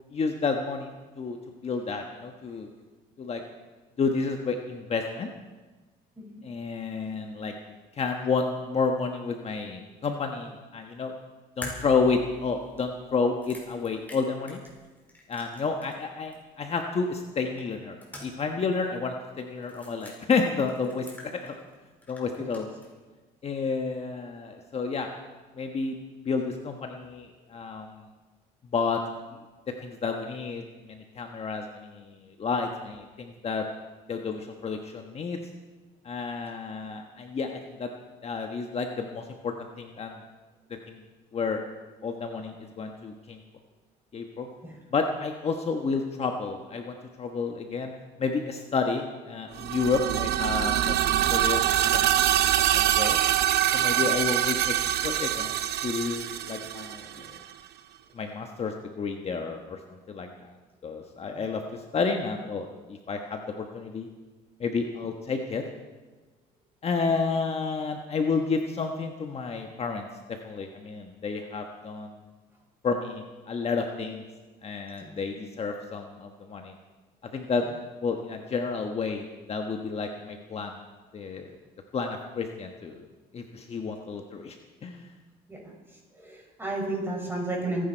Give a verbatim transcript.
use that money to to build that, you know, to to like do this spe- investment and like can want more money with my company, and you know, don't throw it or don't throw it away all the money. Um, no, I, I, I I have to stay millionaire. If I'm millionaire, I want to stay millionaire all my life. don't, don't waste it. Don't waste it all. Uh, so yeah, maybe build this company, um, but the things that we need, many cameras, many lights, many things that the audiovisual production needs. Uh, and yeah, I think that uh, is like the most important thing and the thing where all the money is going to came from. came from. But I also will travel. I want to travel again, maybe study uh, in Europe. I have a tutorial from as well. So maybe I will retake this project and study like my my master's degree there or something like that. Because I, I love to study, and well, if I have the opportunity, maybe I'll take it. And I will give something to my parents, definitely. I mean, they have done for me a lot of things, and they deserve some of the money. I think that, well, in a general way, that would be like my plan, the the plan of Christian to if he won the lottery. Yeah, I think that sounds like an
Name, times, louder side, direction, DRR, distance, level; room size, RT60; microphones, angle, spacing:
voice 1, 0.1-0.9 1.2-1.4 1.6-2.7 3.2-3.4 4.0-5.3 6.4-7.5 8.0-11.1 11.6-14.6 15.3-18.0 18.2-21.1 21.4-21.5 22.1-22.7 23.4-25.2 25.5-26.0 26.2-28.1 28.7-29.0 29.8-33.6 34.1-35.4 36.0-37.9 38.2-40.2 40.9-41.0 41.3-41.6 42.0-43.4 44.1-44.5 44.9-47.9 48.2-51.0 51.3-51.6 51.9-52.0 52.6-53.2 53.7-54.8 55.0-57.1 58.1-59.8 60.1-60.5 60.8-64.1 64.6-65.6 66.8-70.1 70.4-72.1 72.8-74.2 74.6-76.7 77.3-77.6 78.0-80.8 81.1-81.5 81.9-83.0 83.3-84.6 84.8-85.1, left 4 dB, 40° left, 3 dB, 1.3 m, -30 dB
sound 1, 11.6-16.1 16.3-16.4 17.6-18.6 18.8-18.9 19.6-20.2 20.7-21.8 22.0-22.9, left 1 dB, 10° left, 4.8 m, -44 dB
sound 2, 49.5-57.4, right 12 dB, 75° right, 0.8 m, -25 dB
voice 2, 86.1-87.8, right 2 dB, 15° right, -2 dB, 6.3 m, -33 dB
27.5 x 10.5 x 4.5 m, 1.2 s
cardioid pair, 110°, 17 cm